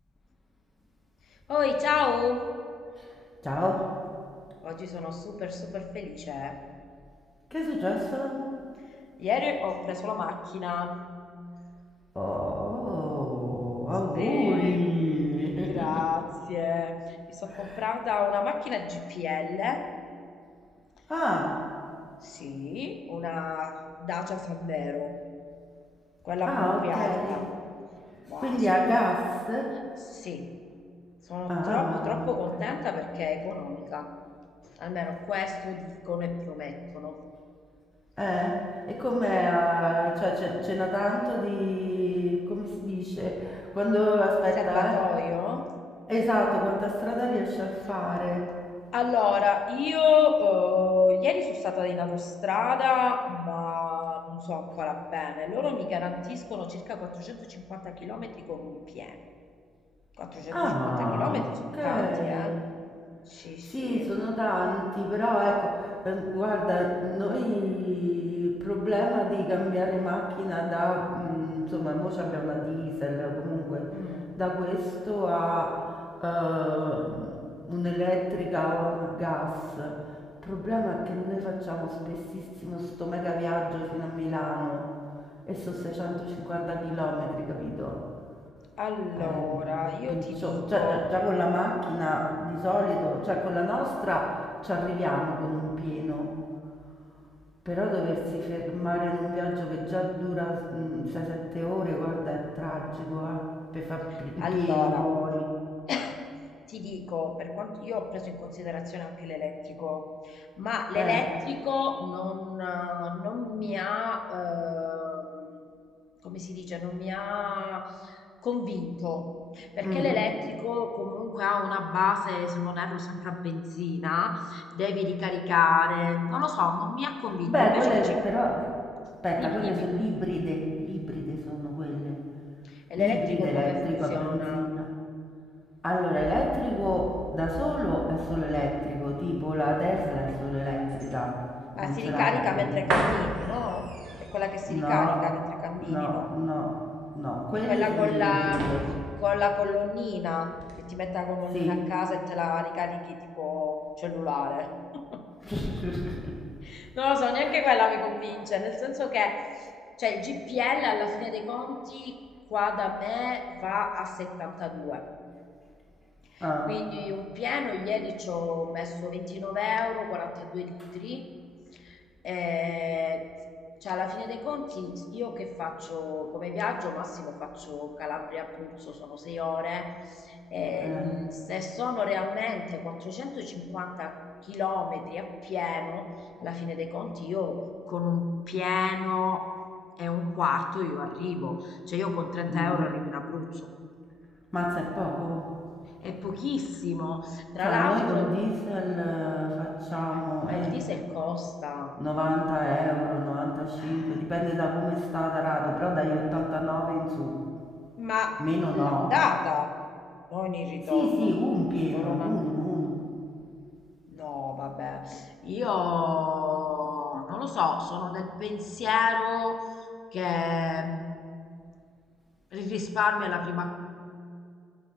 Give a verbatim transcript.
Oi, ciao! Ciao, Oggi sono super super felice. eh. che è successo? Ieri ho preso la macchina. Oh, Sì, auguri! grazie. Mi sono comprata una macchina G P L. Ah, Sì, una Dacia Sandero. Quella un po' ah, più ok. alta. Wow, Quindi a sono... gas? Sì, sono troppo troppo Ah, ok. contenta perché è economica. Almeno questo dicono e promettono. Eh, e com'è? ah, Cioè, c'è ce n'è tanto di... come si dice? Quando, aspetta, Serbatoio? eh? Esatto, quanta strada riesce a fare? Allora, io eh, ieri sono stata in autostrada, ma non so ancora bene. Loro mi garantiscono circa quattrocentocinquanta chilometri con un pieno. quattrocentocinquanta chilometri Ah, sono ok. tanti, eh? Sì, Sì, sì. sono tanti, però ecco, eh, guarda, noi il problema di cambiare macchina da, mm, insomma, noi abbiamo la diesel, comunque, Mm. da questo a eh, un'elettrica o un gas. Il problema è che noi facciamo spessissimo sto mega viaggio fino a Milano e sono seicentocinquanta chilometri, capito? Allora, Eh, io ti quindi so- già, già- già con la dico, macchina di solito, cioè con la nostra ci arriviamo con un pieno, però doversi fermare in un viaggio che già dura sei sette ore, guarda, è tragico, eh, per fare il pieno allora, poi. ti dico, per quanto io ho preso in considerazione anche l'elettrico, ma Eh, l'elettrico non, non mi ha, ehm, come si dice, non mi ha convinto, perché mm, l'elettrico comunque ha una base, se non erro, sempre a benzina, devi ricaricare, non lo so, non mi ha convinto, beh, invece il quelle G... però, aspetta, Dimmi, quelle sono dimmi. ibride, ibride sono quelle, E l'elettrico ibride come elettrico a funziona? benzina. Allora, elettrico da solo è solo elettrico, tipo la Tesla è solo elettrica, Ah, non si ce l'ha ricarica mentre ibrida. cammini, no? È quella che si ricarica mentre No, cammini, no, no? no, no, quelle Quella sono con le la, ibride. con la colonnina, che ti mette la colonnina a Sì. casa e te la ricarichi tipo cellulare. Non lo so, neanche quella mi convince, nel senso che, cioè, il G P L alla fine dei conti qua da me va a settantadue. Quindi Ah, un pieno ieri ci ho messo ventinove euro, quarantadue litri. E, cioè alla fine dei conti io che faccio come viaggio, massimo faccio Calabria-Abruzzo, sono sei ore. E, eh, se sono realmente quattrocentocinquanta chilometri a pieno, alla fine dei conti io con un pieno e un quarto io arrivo. Cioè io con trenta euro arrivo in mm. Abruzzo. Mazza è poco. È pochissimo. Tra Cioè, noi col l'altro, diesel eh, facciamo ma il eh, diesel costa. novanta euro, novantacinque, dipende da come sta tarato, però dagli ottantanove in su. Ma Meno no. l'andata, non il Sì, sì, ritorno. un pieno, Solo una... uno, uno. No, vabbè. Io non lo so, sono del pensiero che il risparmio è la prima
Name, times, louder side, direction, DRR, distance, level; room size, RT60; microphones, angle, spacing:
voice 1, 1.5-2.5 4.6-6.6 9.2-11.0 14.1-14.8 15.7-19.9 22.2-25.1 26.2-27.4 28.3-28.9 30.1-30.5 31.3-34.1 34.8-37.2 44.6-45.7 48.9-59.2 60.2-62.5 63.3-64.1 73.9-74.3 86.0-86.1 88.8-91.0 97.7-98.0 104.4-105.1 105.9-106.2 106.7-115.5 116.2-128.0 129.4-129.9 132.9-134.7 141.7-143.9 144.2-146.3 147.5-148.7 149.2-155.2 156.6-159.4 160.0-162.1 162.5-165.0 166.3-171.2 171.8-172.0 172.2-173.3 173.8-179.9 180.3-184.2 184.5-186.1 186.4-189.4 190.0-193.5 196.0-198.3 199.9-202.0 203.8-204.2 208.0-208.4 208.7-209.7 210.3-211.3 211.9-212.4 214.1-219.6 220.1-221.0 222.5-223.7, left 6 dB, 70° left, 8 dB, 0.4 m, -30 dB
voice 2, 3.4-3.9 7.5-8.4 12.1-16.0 17.5-17.8 21.1-21.6 26.5-27.4 28.4-29.7 31.5-32.6 38.2-38.6 38.9-45.0 46.1-48.5 60.5-61.4 61.8-62.6 63.7-77.4 77.7-80.2 80.4-84.9 85.5-88.0 89.2-89.6 90.1-96.3 97.7-103.5 103.7-105.5 110.9-111.3 119.8-120.1 127.5-128.7 129.2-132.2 133.0-134.9 135.8-141.4 141.8-143.1 144.7-145.2 145.8-146.7 147.1-148.8 151.5-151.8 155.4-156.4 166.4-166.7 180.8-181.2 192.5-192.9 194.5-195.5 197.6-200.8 202.0-207.4 208.4-209.1 210.9-213.0, left 1 dB, 15° left, -2 dB, 0.7 m, -29 dB
sound 1, 135.8-150.2 150.5-150.7, right 2 dB, 90° right, 0.8 m, -36 dB
6.6 x 3.8 x 4.1 m, 2.3 s
cardioid pair, 90°, 0 cm